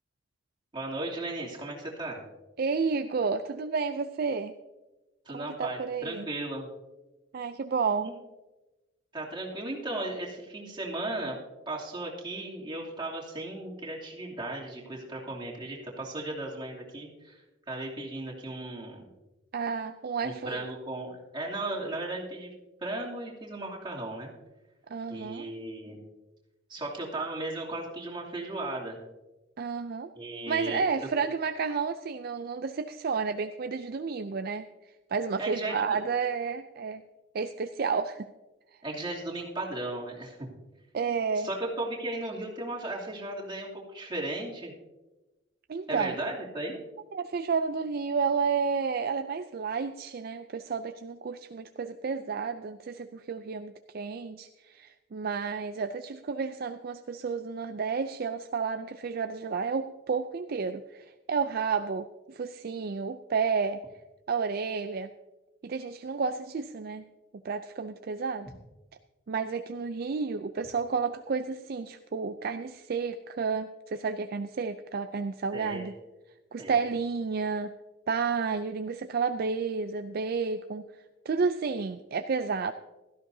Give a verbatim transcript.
Boa noite, Lenice. Como é que você tá? Ei, Igor, tudo bem e você? Tudo Como que na tá por paz, aí? tranquilo. Ai, que bom. Tá tranquilo? Então, esse fim de semana passou aqui e eu tava sem criatividade de coisa pra comer, acredita? Passou o Dia das Mães aqui, acabei pedindo aqui um, Ah, um um iFood. frango com. É, não, na verdade pedi frango e fiz um macarrão, né? Aham, E só que eu tava mesmo, eu quase pedi uma feijoada. aham. Mas E é, eu... frango e macarrão, assim, não, não decepciona, é bem comida de domingo, né? Mas uma é que já é feijoada de... é, é, é especial. é que já é de domingo padrão, né? É, Só que eu soube que aí no Rio tem uma a feijoada daí um pouco diferente. É então, verdade isso aí? a feijoada do Rio, ela é, ela é mais light, né? O pessoal daqui não curte muito coisa pesada. Não sei se é porque o Rio é muito quente, mas eu até tive conversando com as pessoas do Nordeste e elas falaram que a feijoada de lá é o porco inteiro. É o rabo, o focinho, o pé, a orelha. E tem gente que não gosta disso, né? O prato fica muito pesado. Mas aqui no Rio, o pessoal coloca coisa assim, tipo carne seca. Você sabe o que é carne seca? Aquela carne salgada? Sei, sei, sei. Costelinha, paio, linguiça calabresa, bacon. Tudo assim, é pesado.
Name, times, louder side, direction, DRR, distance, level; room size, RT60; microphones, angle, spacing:
voice 1, 0.7-2.2 5.2-6.7 8.0-8.1 9.1-11.4 11.7-17.4 17.7-19.1 20.2-22.5 22.8-24.3 25.1-26.0 26.7-29.0 30.1-30.8 35.4-36.0 38.8-40.5 41.3-44.7 45.9-46.8 75.5-75.8 76.6-76.8, right 2 dB, 25° right, -4 dB, 2.8 m, -36 dB
voice 2, 2.6-4.5 5.3-6.3 7.3-8.1 19.5-20.6 24.9-25.5 29.6-30.1 30.5-34.7 35.1-37.0 37.3-38.2 40.9-41.5 45.7-46.2 47.1-63.8 64.3-65.1 65.6-67.1 67.4-68.5 69.3-76.0 76.5-77.7 78.1-80.8 81.3-82.7, right 5 dB, 55° right, 9 dB, 0.4 m, -31 dB
16.0 x 13.5 x 2.7 m, 1.1 s
head